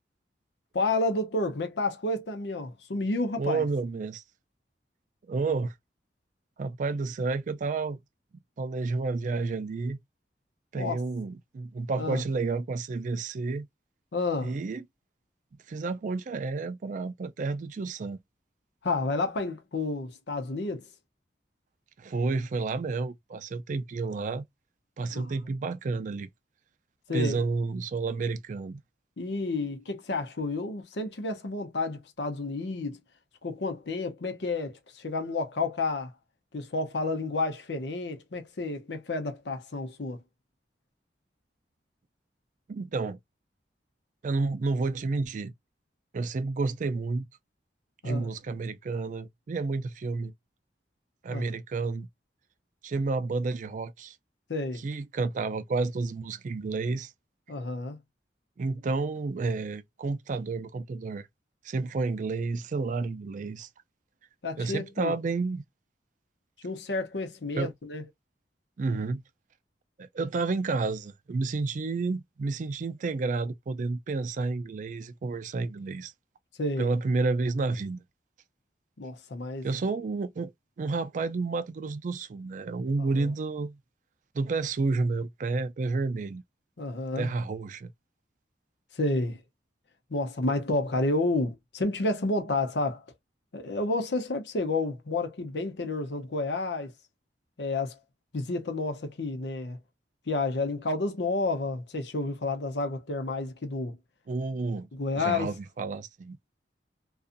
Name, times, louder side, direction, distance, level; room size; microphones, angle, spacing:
voice 1, 0.7-3.6 10.7-11.0 12.0-12.2 14.1-14.6 18.8-20.8 25.1-25.3 27.1-27.4 29.2-33.0 33.4-36.1 36.5-40.2 48.0-48.3 51.3-51.4 54.5-54.8 57.5-58.0 64.4-65.1 66.6-68.0 76.6-76.9 79.0-79.7 83.2-83.3 86.8-87.3 88.9-89.4 90.1-93.0 93.5-96.9 97.6-98.0 98.3-99.8 100.3-104.0 104.9-105.5, left 2 dB, 80° left, 0.7 m, -30 dB
voice 2, 3.4-4.2 5.3-5.7 6.6-8.0 8.6-10.0 10.7-13.7 14.4-14.8 15.7-18.2 22.0-24.4 25.0-26.3 27.1-28.8 42.7-43.2 44.2-45.5 46.1-47.3 48.0-50.3 51.2-52.1 52.8-54.2 54.8-57.1 58.6-61.3 61.6-63.7 64.6-65.6 67.5-67.7 68.8-69.2 70.0-76.1 76.8-78.0 79.6-80.5 80.8-83.8 84.3-86.4 87.2-87.9 104.3-106.4, right 3 dB, 45° right, 0.4 m, -30 dB
2.5 x 2.4 x 2.5 m
head